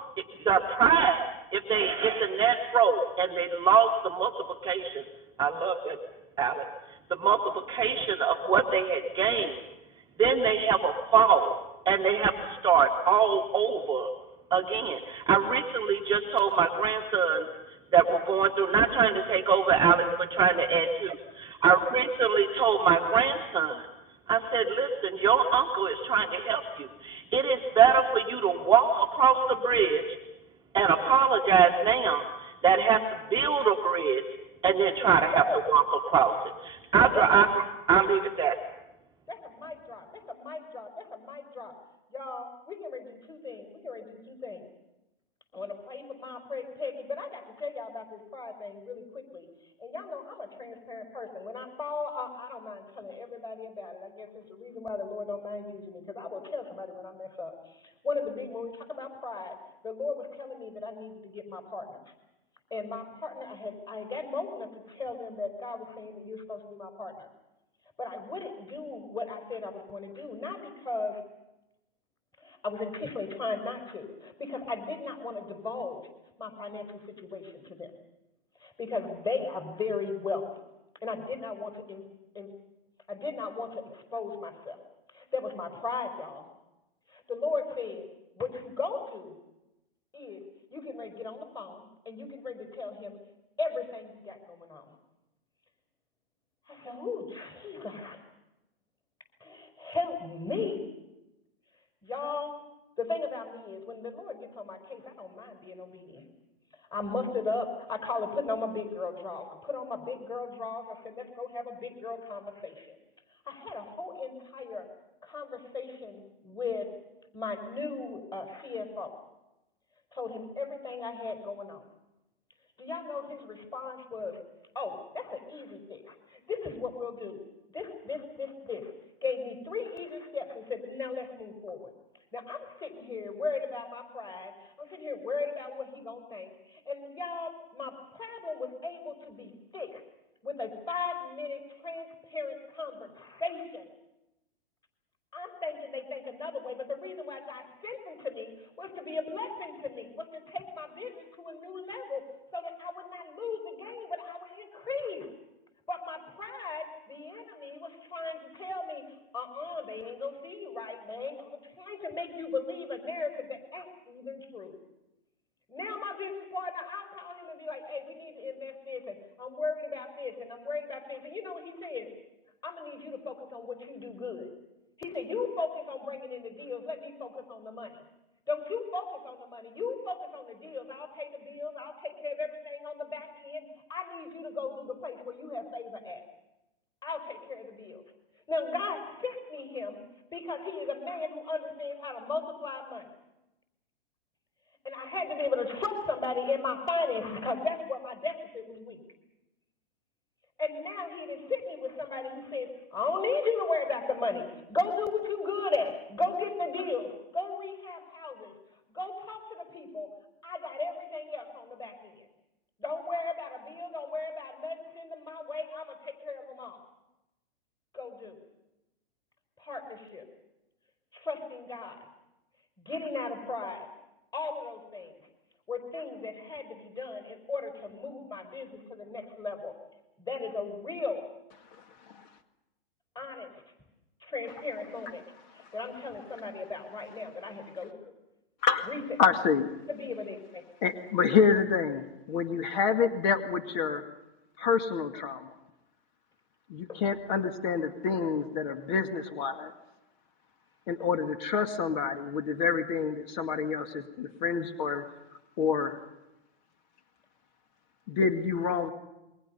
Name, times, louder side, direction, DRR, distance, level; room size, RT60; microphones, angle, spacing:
voice 1, 0.4-4.3 4.6-5.0 5.4-6.0 6.4-6.6 7.1-7.4 7.7-9.6 10.2-11.5 11.8-14.1 14.5-17.4 17.9-21.1 21.6-23.9 24.3-30.2 30.7-34.2 34.6-37.5 37.9-38.6, right 7 dB, 15° right, 3 dB, 1.3 m, -24 dB
voice 2, 35.2-35.6 37.1-37.4 39.3-41.7 42.1-44.7 45.5-59.6 59.8-62.1 62.7-67.3 68.0-71.2 72.4-76.1 76.4-77.9 78.6-80.4 81.0-82.1 82.3-82.5 83.1-84.8 85.1-86.5 87.1-88.1 88.4-89.4 90.1-90.4 90.7-93.2 93.6-94.9 96.7-98.2 99.4-100.8 102.0-102.5 103.0-106.3 106.8-113.0 113.4-114.9 115.2-116.9 117.3-119.1 120.1-121.8 122.8-124.4 124.7-127.4 127.7-128.9 129.2-131.9 132.3-140.0 140.4-143.8 145.3-152.2 152.5-155.3 155.9-164.7 165.7-172.1 172.6-174.5 175.0-178.0 178.5-186.2 187.0-188.0 188.5-190.0 190.3-193.1 194.8-199.0 200.6-208.5 208.9-210.1 210.4-212.3 212.8-216.8 217.9-218.4 219.6-220.3 221.1-222.1 222.8-223.9 224.3-225.2 225.7-229.7 230.2-231.2 233.1-233.5 234.2-235.2 235.5-238.1 238.8-239.0 239.9-240.6 246.9-247.0 251.0-251.1, left 4 dB, 10° left, 7 dB, 4.7 m, -36 dB
voice 3, 239.2-239.7 240.8-244.0 244.6-245.5 246.7-249.7 250.9-255.0 255.6-256.0 258.1-258.9, left 6 dB, 45° left, 7 dB, 2.1 m, -27 dB
28.0 x 23.0 x 5.6 m, 0.94 s
hypercardioid pair, 130°, 30 cm